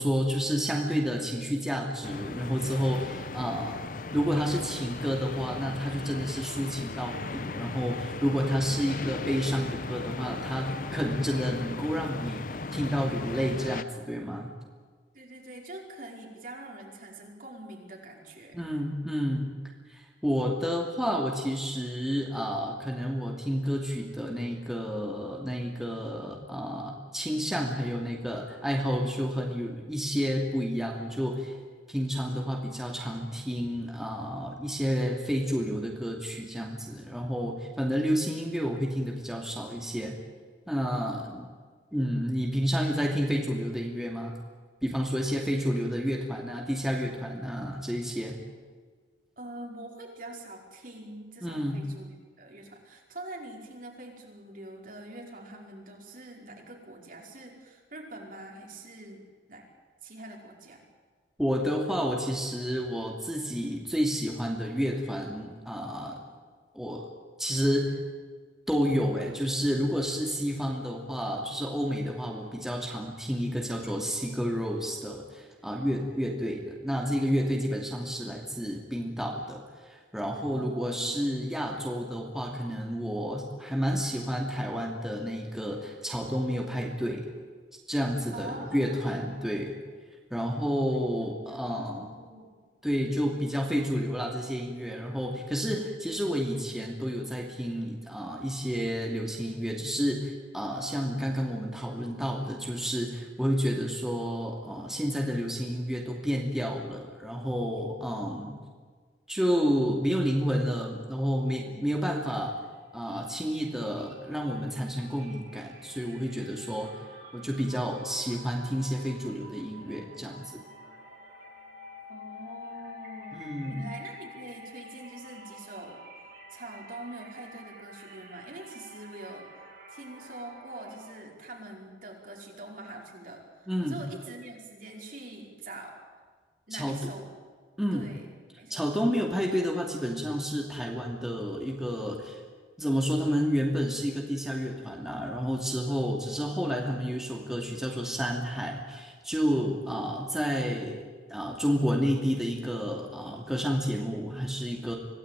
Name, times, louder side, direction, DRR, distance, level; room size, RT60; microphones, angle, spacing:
voice 1, 0.0-3.8 4.1-14.5 18.5-19.5 19.9-31.5 31.9-40.2 40.7-41.5 41.9-44.4 44.8-48.4 51.4-51.9 61.4-66.2 66.7-67.1 67.4-68.0 68.7-87.3 87.9-89.7 90.3-92.1 92.8-108.6 109.3-112.6 112.9-117.0 117.3-120.6 123.3-123.9 133.7-134.0 136.7-137.0 137.8-138.1 138.7-142.4 142.8-151.0 151.3-154.9, equal, ahead, -1 dB, 2.6 m, -30 dB
sound 1, 2.0-13.8, left 3 dB, 50° left, 0.8 m, -37 dB
voice 2, 15.1-18.6 49.4-59.7 60.0-60.8 80.5-81.2 88.3-89.5 90.8-92.6 122.1-123.4 123.7-126.0 126.5-129.5 129.9-136.0 136.7-137.3 137.9-138.2 138.6-139.2 149.8-150.1, right 1 dB, 50° right, 0 dB, 4.9 m, -44 dB
sound 2, 112.6-112.7 113.0-131.1, left 1 dB, 70° right, 6.1 m, -48 dB
26.0 x 18.0 x 9.2 m, 1.5 s
head